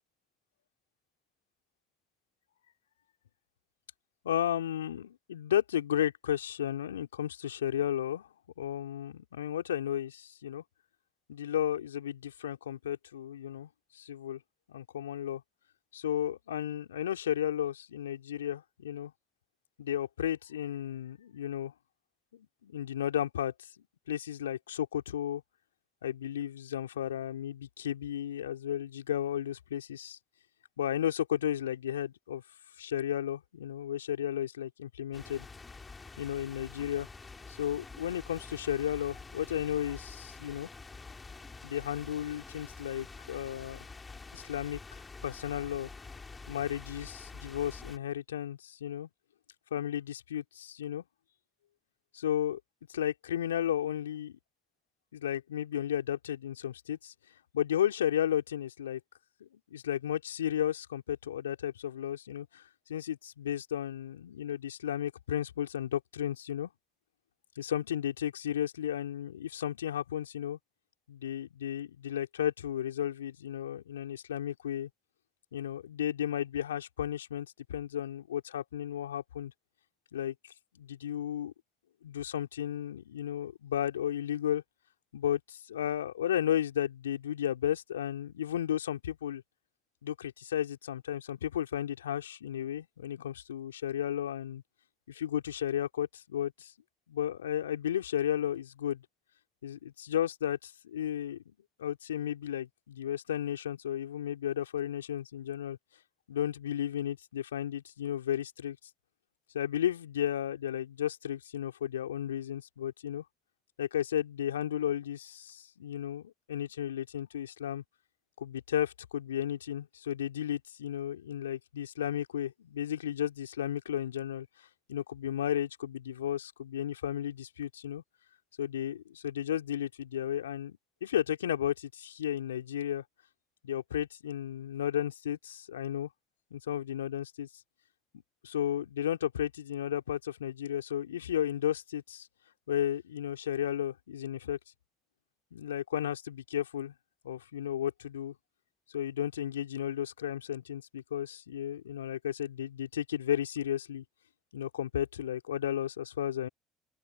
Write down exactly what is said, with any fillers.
Um, that's a great question when it comes to Sharia law. Um, I mean, what I know is, you know, the law is a bit different compared to, you know, civil and common law. So, and I know Sharia laws in Nigeria, you know, they operate in, you know, in the northern parts, places like Sokoto, I believe Zamfara, maybe Kebi as well, Jigawa, all those places. But I know Sokoto is like the head of Sharia law, you know, where Sharia law is like implemented, you know, in Nigeria. So when it comes to Sharia law, what I know is, you know, they handle things like uh, Islamic personal law, marriages, divorce, inheritance, you know, family disputes, you know. So it's like criminal law only is like maybe only adapted in some states, but the whole Sharia law thing is like is like much serious compared to other types of laws, you know, since it's based on, you know, the Islamic principles and doctrines, you know. It's something they take seriously, and if something happens, you know, they they they like try to resolve it, you know, in an Islamic way. You know, they they might be harsh punishments, depends on what's happening, what happened. Like, did you do something, you know, bad or illegal? But uh, what I know is that they do their best, and even though some people do criticize it sometimes, some people find it harsh in a way when it comes to Sharia law, and if you go to Sharia court. but but i, I believe Sharia law is good. it's, it's just that uh, I would say maybe like the Western nations, or even maybe other foreign nations in general, don't believe in it. They find it, you know, very strict. So I believe they're they're like just strict, you know, for their own reasons. But you know, like I said, they handle all this, you know, anything relating to Islam. Could be theft, could be anything. So they deal it, you know, in like the Islamic way. Basically just the Islamic law in general. You know, could be marriage, could be divorce, could be any family disputes, you know. So they so they just deal it with their way. And if you're talking about it here in Nigeria, they operate in northern states, I know, in some of the northern states. So they don't operate it in other parts of Nigeria. So if you're in those states where, you know, Sharia law is in effect, like one has to be careful of, you know, what to do, so you don't engage in all those crimes and things, because you, you know, like I said, they, they take it very seriously, you know, compared to like other laws as far as I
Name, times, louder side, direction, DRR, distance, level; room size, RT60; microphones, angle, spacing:
voice 1, 4.2-8.3 8.6-10.6 11.3-14.4 14.7-15.4 15.9-19.1 19.8-21.7 22.3-23.7 24.1-25.4 26.0-30.2 30.8-32.4 32.8-35.5 36.2-37.1 37.5-40.7 41.6-43.9 44.3-44.8 45.2-45.9 46.5-49.1 49.7-51.0 52.1-52.6 52.9-54.4 55.1-57.1 57.5-59.0 59.4-66.7 67.6-70.6 71.1-74.9 75.5-79.5 80.1-80.3 80.7-81.5 82.0-84.6 85.1-89.4 90.0-94.6 95.1-96.7 97.1-99.0 99.6-105.8 106.3-108.8 109.5-113.2 113.8-117.8 118.4-128.0 128.6-133.0 133.6-136.1 136.5-137.5 138.4-142.3 142.7-144.6 145.5-146.9 147.2-148.4 148.9-154.0 154.5-156.5, left 10 dB, 80° left, 3.9 m, -33 dB
sound 1, 35.1-48.0, left 4 dB, 25° left, 3.7 m, -48 dB
open air
figure-of-eight pair, 55°, 0 cm